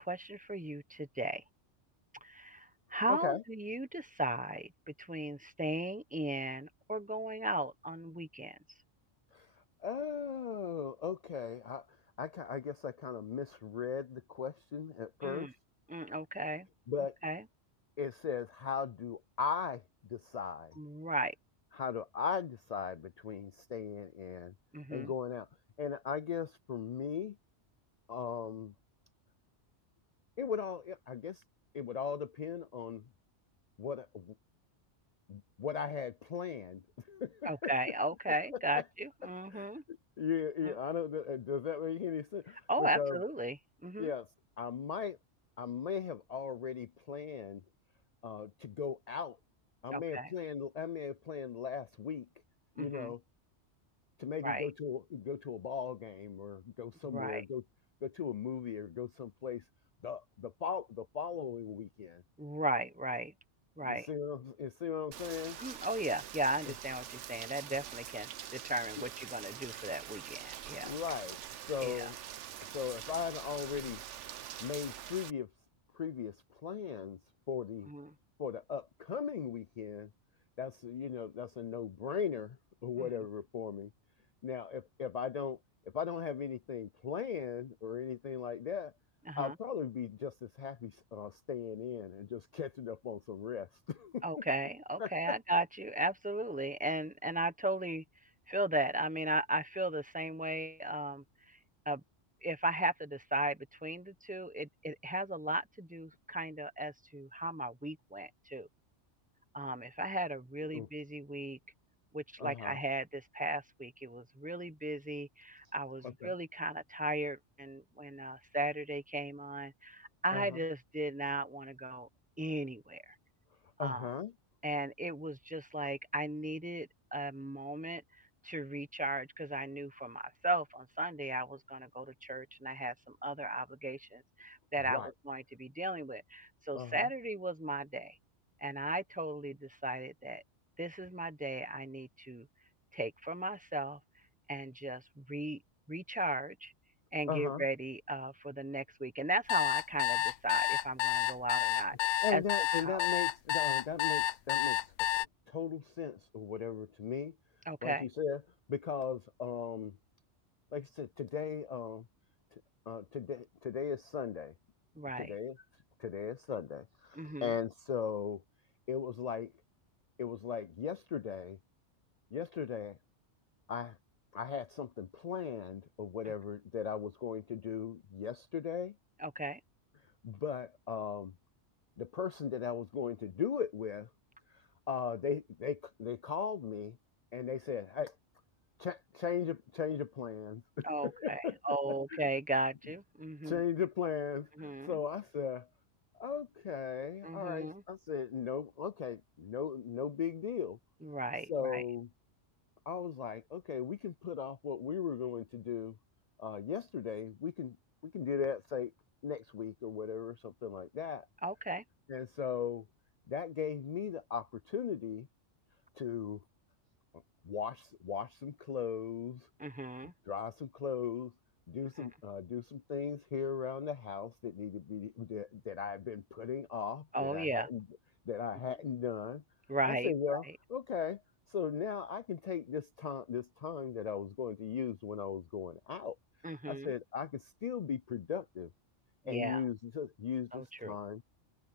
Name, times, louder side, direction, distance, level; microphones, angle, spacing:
voice 1, 0.0-1.4 2.2-4.7 5.0-8.6 15.2-15.5 15.9-16.7 17.2-17.4 20.8-21.3 24.7-25.1 37.4-39.8 40.6-40.8 42.7-43.6 43.8-44.1 49.9-50.3 52.8-53.1 54.4-54.7 57.1-57.4 62.4-63.3 63.8-64.1 65.6-70.9 71.8-72.1 77.9-78.1 83.0-83.1 89.3-89.5 94.2-98.0 98.5-101.6 101.8-102.0 102.4-108.7 109.5-111.6 112.1-122.1 122.4-123.1 123.8-124.1 124.6-128.0 128.4-138.2 138.6-140.4 140.8-142.5 142.9-144.0 144.5-145.6 145.9-146.7 147.1-152.4 152.7-153.1 157.7-158.1 165.0-165.3 167.1-167.5 179.2-179.6 190.8-193.6 194.6-195.0 197.2-197.8 201.0-201.8 211.4-211.8 219.6-220.1 222.0-222.1 227.1-227.7 229.7-230.5 236.4-236.9 239.2-239.6 240.5-241.0, right 1 dB, 5° right, 1.1 m, -36 dB
voice 2, 3.1-3.4 9.3-9.5 9.8-11.9 12.2-15.5 16.9-17.2 18.0-20.8 21.7-24.5 24.9-25.5 25.8-27.4 28.1-28.7 30.4-31.4 31.7-33.0 33.8-34.3 35.3-36.8 37.1-37.7 38.7-38.8 39.5-43.2 44.0-44.3 44.6-45.2 45.6-47.6 48.2-49.4 49.8-52.3 52.8-53.2 54.2-57.6 58.0-59.6 60.0-62.2 63.8-65.6 69.0-69.1 70.8-72.2 72.6-74.0 74.6-75.5 75.9-77.2 77.5-77.9 78.4-80.1 80.6-82.6 82.8-83.9 84.4-85.6 85.9-88.9 89.4-94.2 95.0-95.4 110.7-110.9 112.4-112.8 116.2-116.3 120.3-120.6 123.8-124.3 134.9-135.1 136.7-137.1 147.3-147.6 152.2-154.9 155.5-157.3 157.8-158.4 158.7-160.0 160.7-162.1 162.9-164.5 165.2-165.6 166.0-168.4 168.9-169.5 170.2-171.6 172.3-173.0 173.7-174.0 174.3-178.9 180.2-181.3 182.0-184.1 184.9-187.0 187.3-188.1 188.8-192.2 193.4-195.7 196.2-200.8 201.5-202.1 202.9-206.0 206.4-207.8 208.0-208.9 209.2-211.3 212.1-212.8 213.3-215.3 216.0-216.4 217.4-219.5 220.3-221.3 221.7-227.9 228.3-229.4 229.8-230.4 230.7-231.2 231.5-236.2 236.7-238.7 239.3-241.2, left 7 dB, 60° left, 0.4 m, -38 dB
Rain, 65.1-75.3, right 10 dB, 90° right, 1.0 m, -45 dB
sound 1, 149.5-155.2, left 13 dB, 85° left, 0.9 m, -30 dB
omnidirectional pair, 1.2 m